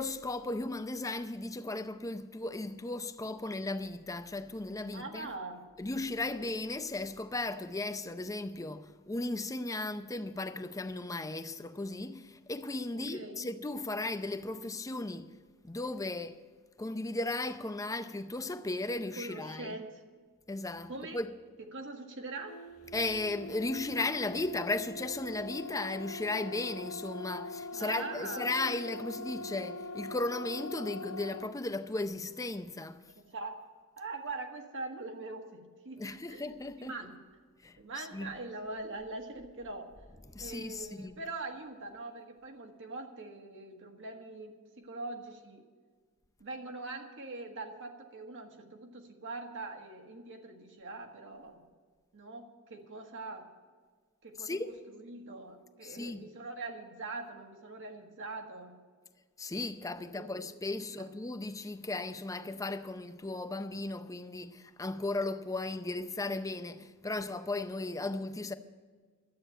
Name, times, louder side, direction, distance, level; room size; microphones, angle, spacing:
voice 1, 0.0-5.3 5.8-15.3 15.6-16.4 16.8-19.8 20.5-21.3 22.9-33.0 36.0-37.0 37.6-38.3 40.3-41.1 54.4-54.7 55.8-56.3 59.4-68.5, left 2 dB, 15° left, 0.5 m, -36 dB
voice 2, 4.9-5.7 12.9-13.5 19.2-20.0 20.8-21.2 21.7-22.6 27.7-28.5 33.1-33.6 34.0-36.5 36.8-37.3 37.8-39.9 40.4-45.7 46.4-51.6 52.1-53.5 54.2-58.8 60.0-60.5 61.0-61.1, right 3 dB, 60° right, 1.6 m, -43 dB
sound 1, 22.5-31.5, left 2 dB, 75° left, 0.7 m, -42 dB
12.5 x 8.7 x 8.9 m
head